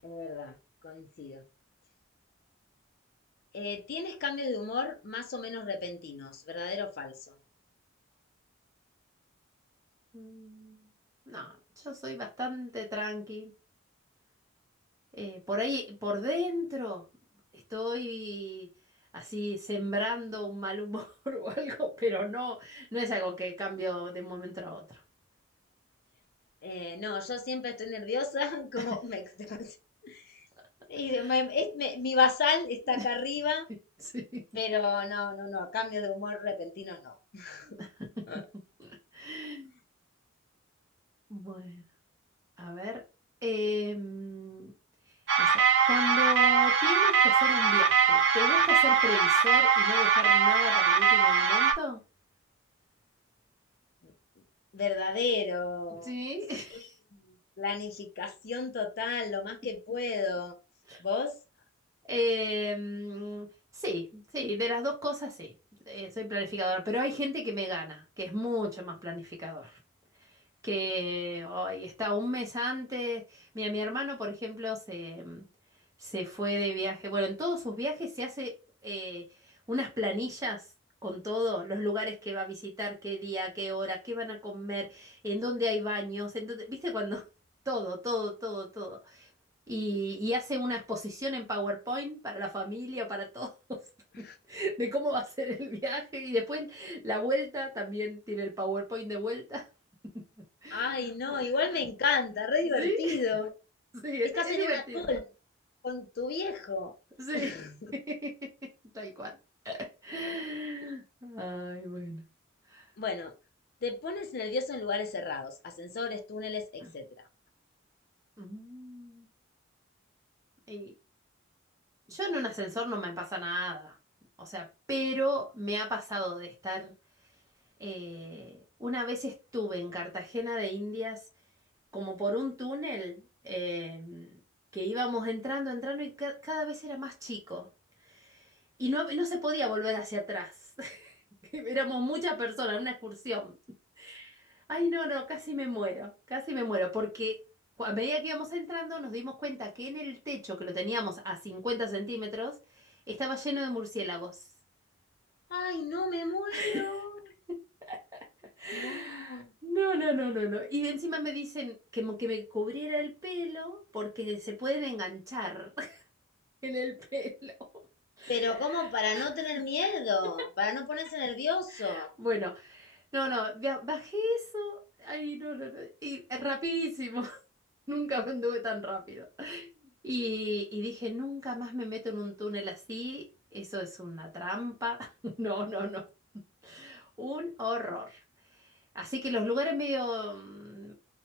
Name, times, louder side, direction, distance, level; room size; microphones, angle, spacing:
voice 1, 0.0-0.6 0.8-1.4 3.5-7.2 26.6-29.8 30.0-30.5 30.9-33.7 34.5-37.7 38.3-38.4 54.0-54.1 54.7-56.1 56.7-56.9 57.1-57.2 57.6-60.6 61.0-61.4 94.2-94.4 100.7-103.5 104.2-105.2 105.8-106.9 107.3-107.7 113.0-113.3 113.8-117.2 155.5-157.2 158.7-159.5 168.3-172.1, left 4 dB, 50° left, 0.4 m, -32 dB
voice 2, 10.1-10.8 11.3-11.5 11.8-13.5 15.2-17.0 17.7-18.7 19.1-25.0 31.2-31.3 32.9-33.0 34.1-34.4 37.6-37.9 38.8-39.7 41.3-41.8 42.6-43.0 43.4-44.7 45.4-52.0 56.1-56.9 60.9-61.0 62.1-63.5 63.7-65.5 65.9-69.8 70.6-75.4 76.0-78.5 78.8-79.2 79.7-80.6 81.0-87.2 87.7-89.3 89.7-93.8 94.5-99.6 100.6-101.4 102.7-103.2 104.0-105.0 107.2-107.5 107.9-108.3 108.9-109.4 109.6-112.2 112.7-112.9 116.8-116.9 118.4-119.3 120.7-120.9 122.1-124.0 124.4-126.9 127.8-131.2 131.9-134.3 134.7-137.7 138.1-138.4 138.8-141.2 141.5-143.5 144.0-144.3 144.7-147.4 147.8-154.3 156.5-156.9 157.9-158.2 158.6-166.0 166.6-167.5 168.2-168.4 169.1-169.3 171.9-177.4 177.9-179.7 180.0-183.2 183.5-186.0 186.6-188.2 188.9-190.9, left 1 dB, 15° right, 0.6 m, -34 dB
sound 1, 45.3-51.7, right 6 dB, 65° right, 0.4 m, -22 dB
3.0 x 2.0 x 2.7 m
head